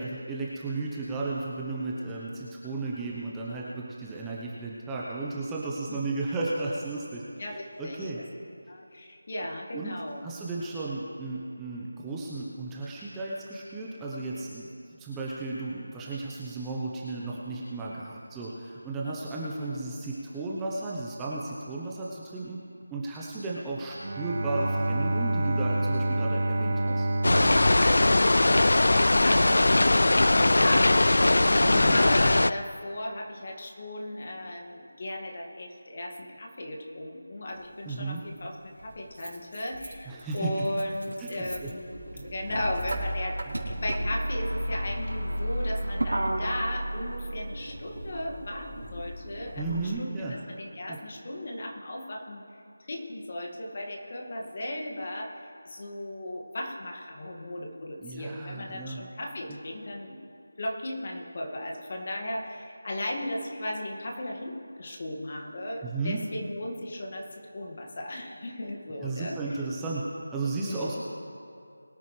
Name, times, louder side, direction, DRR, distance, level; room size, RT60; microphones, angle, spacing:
voice 1, 0.0-8.2 9.7-9.9 10.2-14.7 15.0-22.6 22.9-27.1 31.6-32.0 37.8-38.2 40.1-40.5 41.2-41.7 42.1-42.2 49.6-50.4 50.9-51.0 58.0-59.0 59.5-59.6 65.8-66.2 69.0-70.0 70.3-71.0, right 3 dB, 10° right, -5 dB, 0.9 m, -34 dB
voice 2, 7.4-8.2 8.7-10.2 27.4-43.4 43.7-52.4 52.8-60.2 60.6-69.6 70.6-71.0, left 1 dB, 40° left, 0 dB, 2.0 m, -36 dB
Bowed string instrument, 23.9-28.9, right 1 dB, 50° right, 2.2 m, -28 dB
sound 1, 27.2-32.5, left 2 dB, 70° left, 0.4 m, -20 dB
Motor vehicle (road), 37.5-37.6 38.8-49.9, right 1 dB, 75° right, 2.9 m, -33 dB
22.0 x 9.3 x 3.3 m, 2.5 s
figure-of-eight pair, 170°, 0 cm